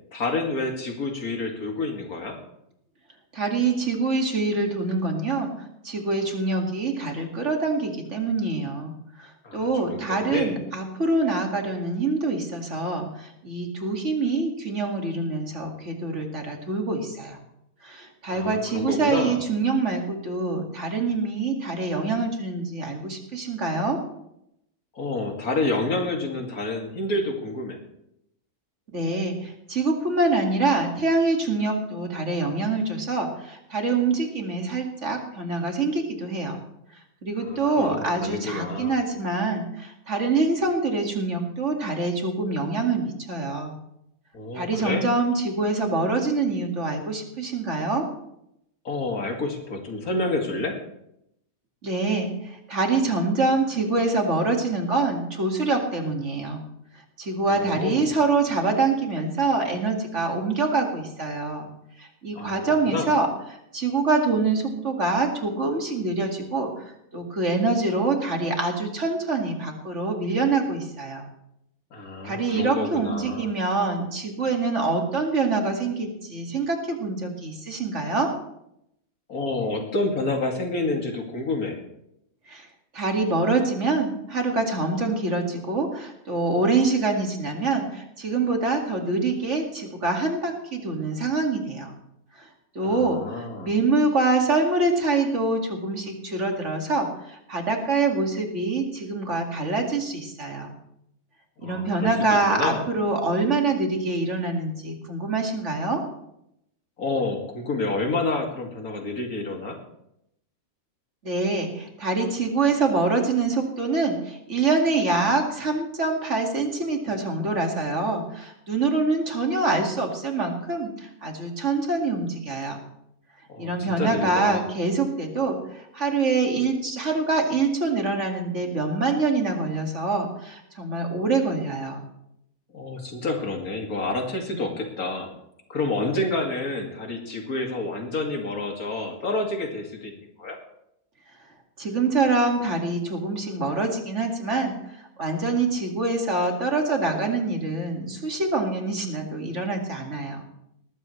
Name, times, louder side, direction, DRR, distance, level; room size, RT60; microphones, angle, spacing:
voice 1, 0.1-2.4 9.4-10.6 18.3-19.4 25.0-27.8 37.4-39.0 44.3-45.0 48.8-50.8 57.5-58.0 62.4-63.1 71.9-73.5 79.3-81.8 92.8-93.7 101.6-102.9 107.0-109.8 123.5-124.7 132.7-135.3 135.7-140.1 140.4-140.6, left 2 dB, 85° left, 2 dB, 2.8 m, -29 dB
voice 2, 3.3-5.5 5.8-8.9 9.2-17.4 17.8-24.0 28.9-36.6 36.9-43.7 44.5-48.1 51.8-56.6 57.2-61.7 62.0-71.3 72.2-78.3 82.5-82.7 82.9-91.9 92.3-92.5 92.7-100.7 101.6-106.0 111.2-122.8 123.6-132.0 141.8-150.4, right 3 dB, 55° right, 2 dB, 2.6 m, -25 dB
19.0 x 14.5 x 3.3 m, 0.78 s
omnidirectional pair, 1.5 m